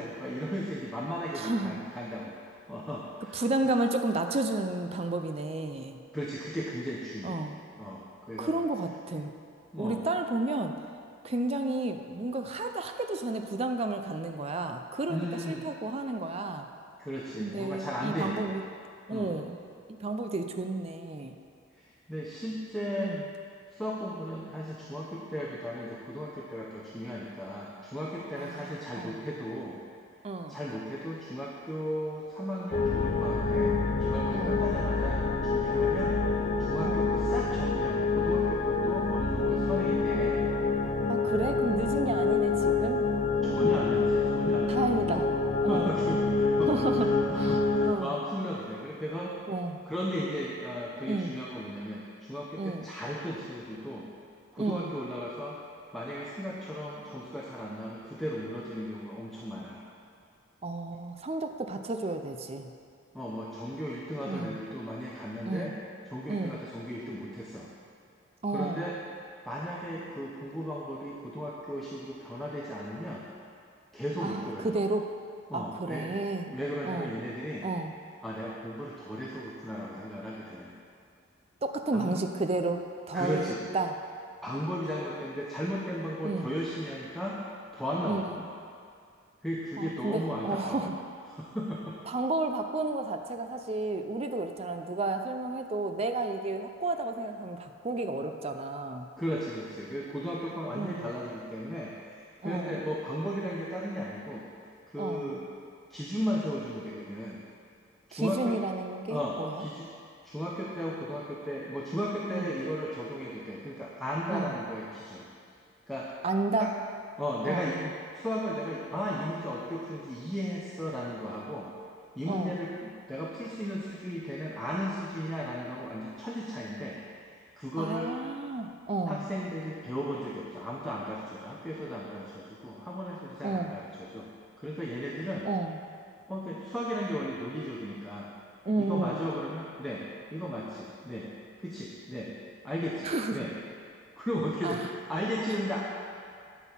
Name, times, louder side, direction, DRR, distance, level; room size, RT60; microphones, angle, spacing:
voice 1, 0.0-3.4 6.1-7.4 7.8-8.5 9.7-10.0 15.1-15.6 17.0-18.6 19.1-19.3 21.7-23.1 23.7-29.8 30.5-40.4 41.4-41.7 43.4-45.3 45.6-49.4 49.9-54.1 54.5-55.6 55.9-59.8 63.1-65.7 66.1-67.7 68.5-69.0 69.5-73.2 73.9-74.8 75.5-76.2 76.5-77.7 78.2-80.8 81.9-82.2 83.1-83.6 84.4-87.4 87.7-88.5 89.4-91.0 91.3-92.0 99.2-104.5 104.9-105.4 105.9-107.4 108.1-108.6 109.1-109.9 110.2-115.3 115.9-116.1 116.6-116.7 117.2-117.8 118.1-121.7 122.2-127.0 127.3-128.2 129.1-134.3 134.6-135.5 136.3-138.3 138.8-141.3 141.6-142.3 142.6-143.5 144.2-145.9, equal, ahead, -6 dB, 0.8 m, -36 dB
voice 2, 1.3-1.8 3.3-6.0 7.2-7.5 8.4-9.3 9.8-10.7 11.2-16.7 17.4-18.6 19.1-19.6 19.9-21.4 23.0-23.2 28.4-29.2 30.2-30.6 34.3-34.6 36.8-37.1 41.1-43.0 43.5-43.8 44.7-45.3 45.6-46.0 46.7-48.1 49.5-49.8 51.1-51.3 52.6-52.9 54.6-54.9 60.6-62.7 64.3-64.6 65.4-65.7 66.3-66.6 68.4-69.0 74.2-75.2 75.5-76.5 76.8-77.1 77.6-77.9 81.6-84.0 86.2-86.5 88.0-88.4 89.8-91.0 92.1-99.1 100.7-101.1 102.4-102.8 105.0-105.3 108.1-109.6 112.3-112.5 114.3-114.5 116.2-116.7 117.4-117.9 122.3-122.5 127.8-129.2 133.4-133.7 135.4-135.8 138.7-139.2 143.0-143.5 144.6-144.9, right 2 dB, 30° right, 6 dB, 0.5 m, -32 dB
ps Lies of peace, 32.7-47.9, left 4 dB, 35° left, 0.5 m, -27 dB
9.2 x 8.1 x 5.7 m, 2.3 s
head